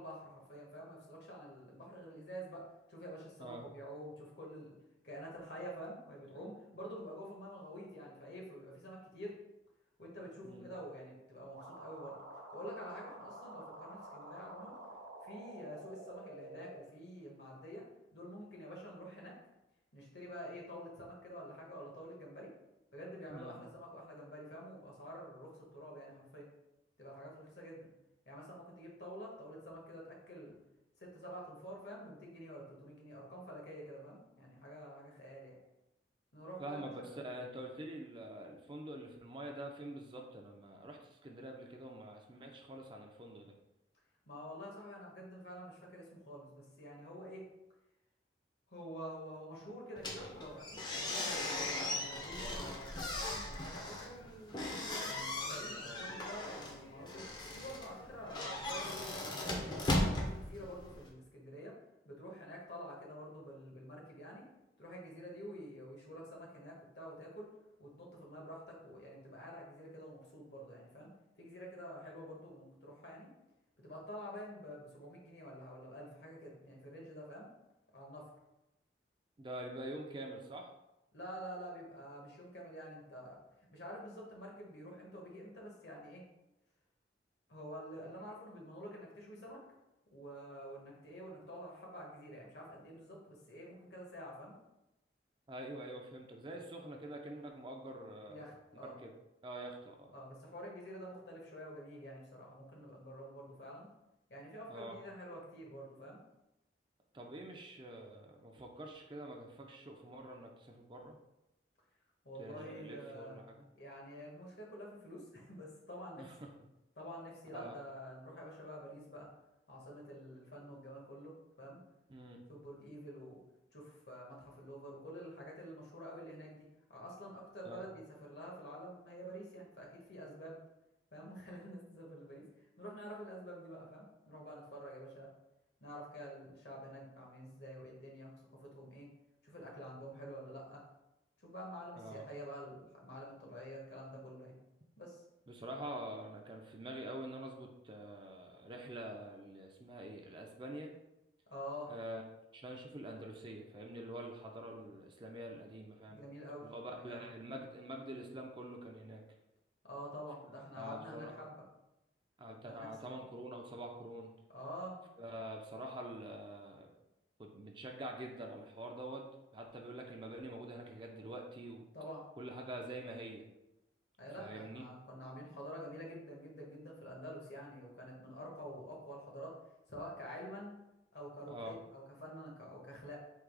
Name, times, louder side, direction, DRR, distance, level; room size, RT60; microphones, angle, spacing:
voice 1, 0.0-4.7 5.0-9.4 10.0-12.2 12.5-14.8 15.2-17.9 18.1-19.4 19.9-22.5 22.9-26.5 27.0-27.9 28.3-30.6 31.0-35.6 36.3-37.1 44.3-47.5 48.7-55.1 55.5-61.8 62.0-64.4 64.8-67.5 67.8-71.1 71.4-73.3 73.8-77.5 77.9-78.3 81.1-83.4 83.7-86.2 87.5-89.6 90.1-94.5 98.3-98.9 100.1-103.9 104.3-106.2 112.2-113.4 113.7-116.2 117.0-119.3 119.7-121.8 122.5-123.4 123.7-130.6 131.1-132.4 132.8-135.3 135.8-139.1 139.4-140.8 141.4-144.5 145.0-145.2 151.5-151.9 156.1-157.2 159.8-161.6 162.6-163.3 164.5-165.0 171.9-172.2 174.2-179.6 179.9-180.8 181.1-183.2, equal, 70° left, -1 dB, 1.2 m, -48 dB
sound 1, 11.5-16.8, right 1 dB, 80° right, 0.9 m, -50 dB
voice 2, 36.6-43.6 55.8-56.0 79.4-80.7 95.5-98.5 98.8-99.1 99.4-100.1 104.7-105.0 107.1-111.2 112.4-113.7 116.2-116.5 117.5-117.8 122.1-122.4 127.6-127.8 142.0-142.2 145.5-150.9 151.9-152.2 152.5-156.2 156.6-159.2 160.8-161.3 162.4-164.3 165.2-166.9 167.4-169.2 169.5-171.9 172.4-173.5 174.4-174.8 181.5-181.7, right 1 dB, 25° right, 2 dB, 0.4 m, -46 dB
sound 2, 50.0-61.1, left 1 dB, 25° left, 0.6 m, -38 dB
3.6 x 2.8 x 4.7 m, 0.93 s
head